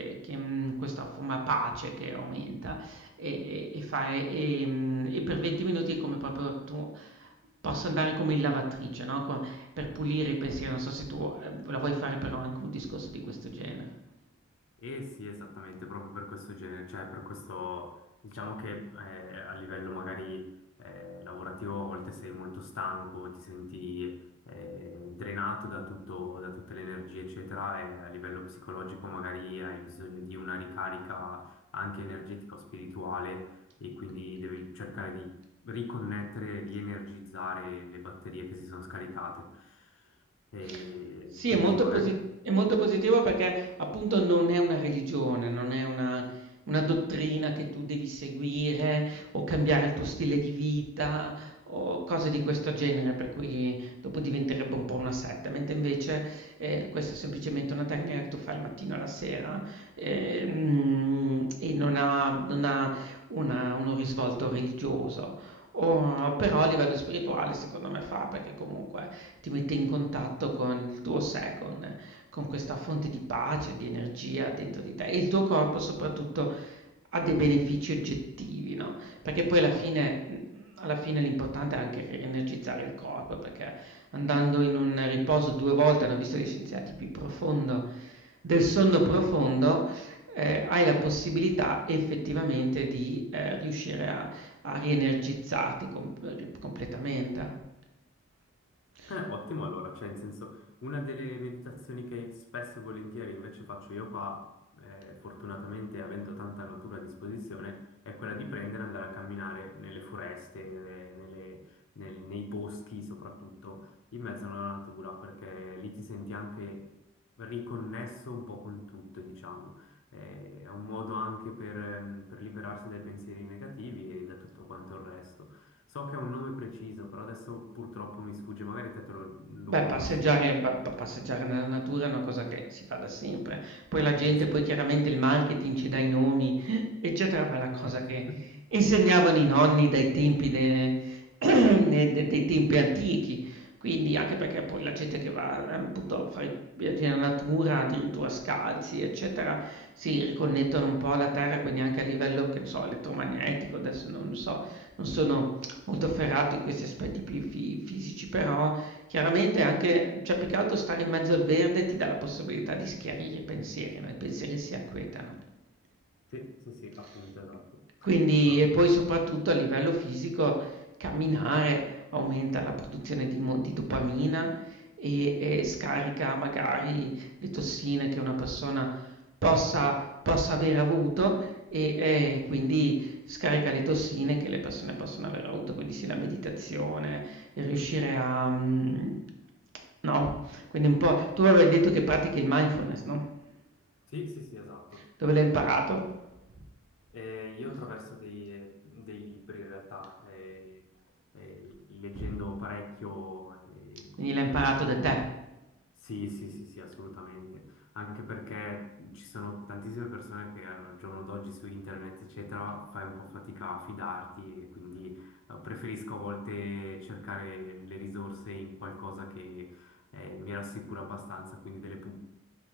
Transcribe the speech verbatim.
che questa forma pace che aumenta e, e fare e, e per venti minuti è come proprio tu posso andare come in lavatrice, no? Con, per pulire i pensieri. Non so se tu la vuoi fare però anche un discorso di questo genere. Eh sì, esattamente, proprio per questo genere, cioè per questo, diciamo che eh, a livello magari eh, lavorativo a volte sei molto stanco, ti senti eh, drenato da tutto, da tutte le energie, eccetera, e a livello psicologico magari hai bisogno di una ricarica anche energetica o spirituale e quindi devi cercare di riconnettere, rienergizzare le batterie che si sono scaricate. E Sì, è molto, comunque, posi- è molto positivo perché appunto non è una religione, non è una, una dottrina che tu devi seguire o cambiare il tuo stile di vita o cose di questo genere, per cui dopo diventerebbe un po' una setta, mentre invece eh, questa è semplicemente una tecnica che tu fai al mattino e alla sera eh, mm, e non ha, non ha una- uno risvolto religioso. O- però a livello spirituale secondo me fa perché comunque ti mette in contatto con il tuo sé, con, con questa fonte di pace, di energia dentro di te e il tuo corpo soprattutto ha dei benefici oggettivi, no? Perché poi alla fine, alla fine l'importante è anche energizzare il corpo, perché andando in un riposo due volte, hanno visto gli scienziati, più profondo del sonno profondo, eh, hai la possibilità effettivamente di eh, riuscire a, a rienergizzarti com- completamente. Eh, ottimo allora, cioè in senso, una delle meditazioni che spesso e volentieri invece faccio io qua, eh, fortunatamente avendo tanta natura a disposizione, è quella di prendere e andare a camminare nelle foreste, nelle- nelle- nel- nei boschi soprattutto, in mezzo alla natura, perché lì ti senti anche riconnesso un po' con tutto, diciamo. Eh, È un modo anche per, ehm, per liberarsi dai pensieri negativi e da tutto quanto il resto. So che ha un nome preciso, però adesso purtroppo mi sfugge, magari te te lo, lo Beh, conosci. passeggiare, pa- pa- passeggiare nella natura è una cosa che si fa da sempre. Poi la gente, poi chiaramente il marketing ci dà i nomi, eccetera, ma è la cosa che insegnavano i nonni dai tempi, de- de- de- dei tempi antichi. Quindi anche perché poi la gente che va eh, appunto a fare viaggi nella natura, addirittura scalzi, eccetera, si riconnettono un po' alla terra, quindi anche a livello, che ne so, elettromagnetico, adesso non so, non sono molto ferrato in questi aspetti più fi- fisici, però chiaramente anche, cioè più che altro stare in mezzo al verde ti dà la possibilità di schiarire i pensieri, no? I pensieri si acquietano. Sì, sì, sì, appunto, esatto. Quindi, e poi soprattutto a livello fisico, camminare aumenta la produzione di, mo- di dopamina e, e scarica magari le tossine che una persona possa, possa aver avuto e, e quindi scarica le tossine che le persone possono aver avuto, quindi sì, la meditazione e riuscire a... mm, no, quindi un po'... Tu avevi detto che pratichi il mindfulness, no? Sì, sì, sì, esatto. Dove l'hai imparato? Eh, io attraverso dei, dei libri in realtà, eh, eh, leggendo parecchio, eh, Quindi l'hai imparato da te. sì, sì, sì, sì, assolutamente. Anche perché ci sono tantissime persone che al giorno d'oggi su internet, eccetera, fai un po' fatica a fidarti e quindi eh, preferisco a volte cercare le risorse in qualcosa che eh, mi rassicura abbastanza, quindi delle pu-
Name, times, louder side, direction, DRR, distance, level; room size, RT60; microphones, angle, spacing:
voice 1, 0.0-7.1 7.6-13.9 40.7-40.8 41.3-42.1 42.5-46.2 46.7-76.8 77.1-88.2 88.4-97.6 99.0-99.1 129.7-138.2 138.7-165.3 168.0-179.0 179.4-189.1 190.0-193.2 195.2-196.0 202.2-202.3 204.2-205.2, right 2 dB, 85° right, 4 dB, 0.5 m, -28 dB
voice 2, 14.8-20.5 20.8-35.3 35.6-40.1 40.5-42.1 79.7-80.1 99.1-116.9 117.4-130.3 134.2-134.4 137.7-138.5 166.3-167.8 168.5-168.6 194.1-195.1 197.1-200.8 201.3-204.2 204.5-205.1 206.0-222.2, left 3 dB, 85° left, 5 dB, 0.5 m, -40 dB
3.5 x 2.7 x 2.9 m, 0.91 s
head